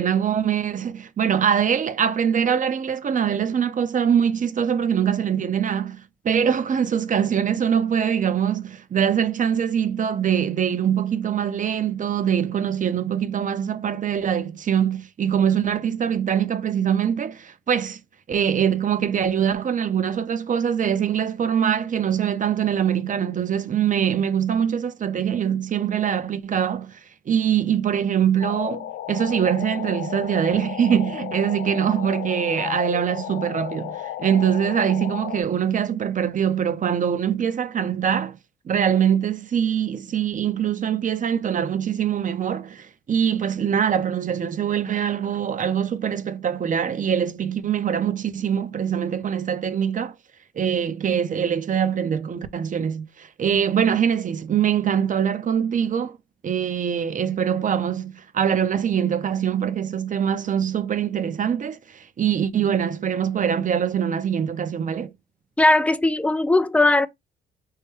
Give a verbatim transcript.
Selena Gómez. Bueno, Adele, aprender a hablar inglés con Adele es una cosa muy chistosa porque nunca se le entiende nada, pero con sus canciones uno puede, digamos, darse el chancecito de, de ir un poquito más lento, de ir conociendo un poquito más esa parte de la dicción. Y como es una artista británica precisamente, pues eh, eh, como que te ayuda con algunas otras cosas de ese inglés formal que no se ve tanto en el americano. Entonces, me, me gusta mucho esa estrategia, yo siempre la he aplicado. Y, y por ejemplo, eso sí, verse en entrevistas de Adele, eso sí que no, porque Adele habla súper rápido. Entonces ahí sí como que uno queda súper perdido, pero cuando uno empieza a cantar, realmente sí, sí, incluso empieza a entonar muchísimo mejor. Y pues nada, la pronunciación se vuelve algo, algo súper espectacular y el speaking mejora muchísimo precisamente con esta técnica, eh, que es el hecho de aprender con canciones. Eh, bueno, Génesis, me encantó hablar contigo. Eh, espero podamos hablar en una siguiente ocasión porque estos temas son súper interesantes y, y bueno, esperemos poder ampliarlos en una siguiente ocasión, ¿vale? Claro que sí, un gusto, Dan.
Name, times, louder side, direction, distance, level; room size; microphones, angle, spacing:
voice 1, 0.0-18.0 18.3-27.0 27.3-38.4 38.7-50.1 50.6-56.2 56.4-65.1, right 8 dB, 40° right, 0.6 m, -23 dB
sound 1, 28.4-35.4, left 12 dB, 75° left, 0.6 m, -33 dB
voice 2, 65.6-67.1, left 2 dB, 5° left, 0.5 m, -18 dB
4.6 x 2.2 x 3.2 m
cardioid pair, 90°, 20 cm